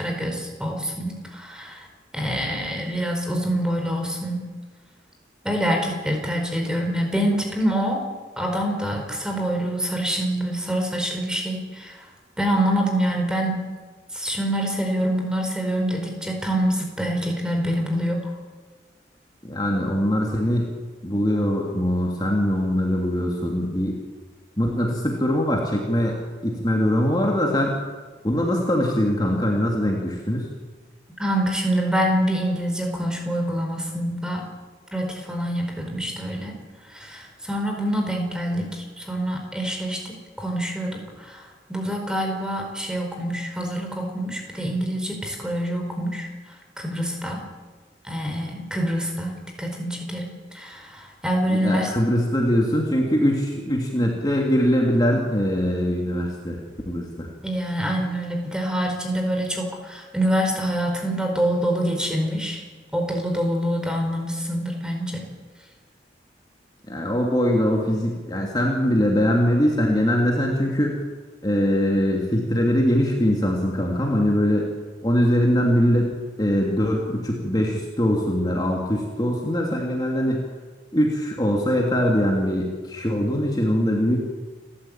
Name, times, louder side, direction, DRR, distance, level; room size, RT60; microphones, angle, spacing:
voice 1, 0.0-1.9 2.1-4.4 5.4-8.0 8.4-12.1 12.4-13.7 14.1-18.3 31.2-34.4 34.9-36.6 36.8-41.4 41.7-46.3 46.8-47.4 48.0-51.9 57.4-62.6 62.9-65.2, equal, 5° right, 2 dB, 4.6 m, -26 dB
voice 2, 19.4-20.7 21.0-24.0 24.6-26.2 26.4-27.8 28.2-30.5 51.5-56.6 56.9-57.3 66.9-71.0 71.4-74.7 75.0-80.4 80.9-84.2, equal, 25° left, -1 dB, 2.9 m, -22 dB
29.0 x 14.0 x 8.9 m, 1.4 s
head